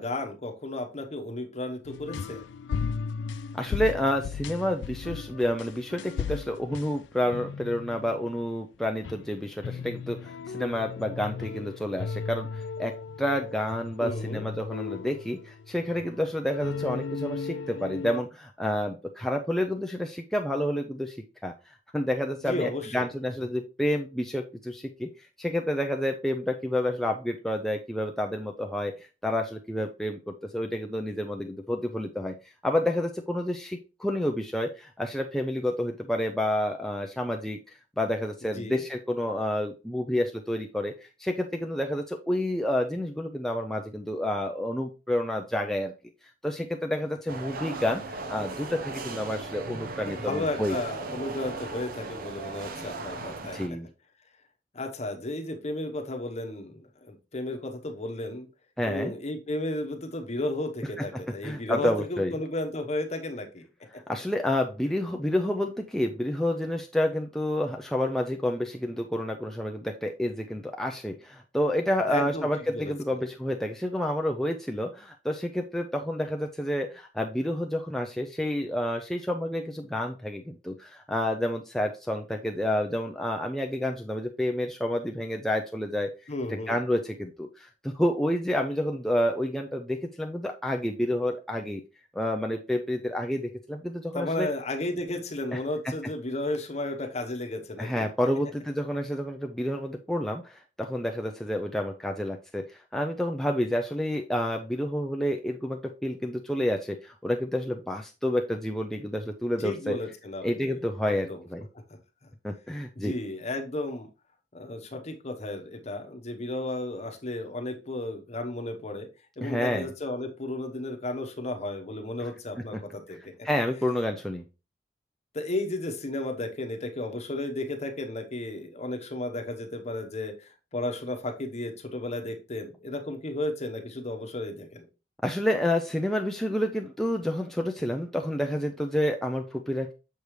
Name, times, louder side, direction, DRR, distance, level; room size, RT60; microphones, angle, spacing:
voice 1, 0.0-2.4 14.0-14.5 22.4-23.1 38.4-38.8 50.1-53.6 54.7-58.5 58.8-63.6 72.1-73.2 86.3-86.8 94.1-98.1 109.6-110.8 111.0-111.4 113.0-114.1 114.5-119.1 119.4-123.2 125.3-134.9, left 2 dB, 40° left, 5 dB, 0.9 m, -33 dB
sound 1, 1.8-8.5 8.8-18.2, left 5 dB, 70° left, 0.3 m, -36 dB
voice 2, 3.5-21.2 21.4-21.5 21.9-25.1 25.4-28.9 29.2-32.3 32.6-40.9 41.2-45.9 46.4-50.8 53.5-53.9 58.8-59.1 61.0-61.1 61.4-62.3 63.9-86.1 86.5-91.8 92.1-94.5 95.5-95.9 97.8-102.6 102.9-110.0 110.4-111.7 112.4-113.1 119.4-119.9 122.7-122.8 123.1-123.2 123.4-124.4 135.2-139.9, left 1 dB, ahead, 2 dB, 0.4 m, -29 dB
sound 2, 47.3-53.7, right 3 dB, 55° right, 0.8 m, -37 dB
6.6 x 5.0 x 3.1 m, 0.31 s
head